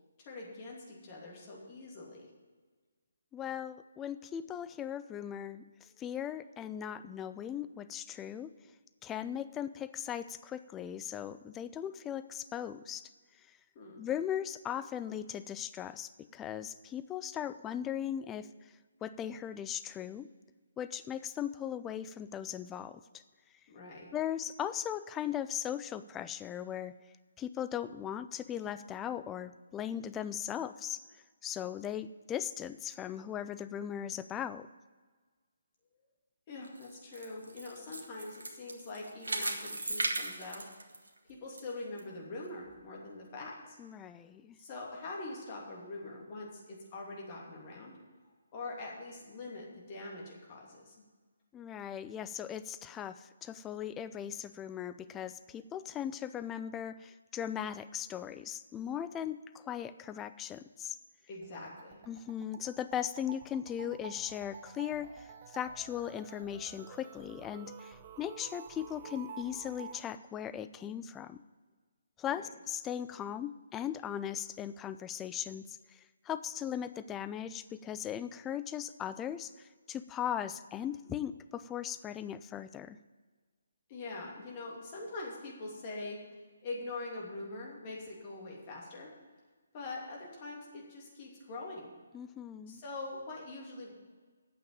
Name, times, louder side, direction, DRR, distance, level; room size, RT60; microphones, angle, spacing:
voice 1, 0.2-2.2 13.7-14.0 23.7-24.1 36.5-40.6 41.3-43.8 44.6-47.9 48.2-50.9 61.3-62.0 72.3-72.4 83.9-86.2 86.6-89.1 89.7-91.9 92.7-93.9, left 2 dB, 30° left, -2 dB, 2.7 m, -43 dB
voice 2, 3.3-8.5 9.0-13.1 14.0-18.5 19.0-20.3 20.8-23.2 24.1-26.9 27.4-31.0 31.4-34.7 43.8-44.6 51.5-61.0 62.1-71.4 72.2-83.0 92.1-92.8, left 9 dB, 15° left, 12 dB, 0.4 m, -38 dB
sound 1, 36.6-41.6 42.0-42.1 42.7-42.8, right 2 dB, 75° right, 1.3 m, -37 dB
sound 2, 61.4-70.0, right 7 dB, 35° right, 0.7 m, -50 dB
8.9 x 7.1 x 8.9 m, 1.4 s
figure-of-eight pair, 140°, 0 cm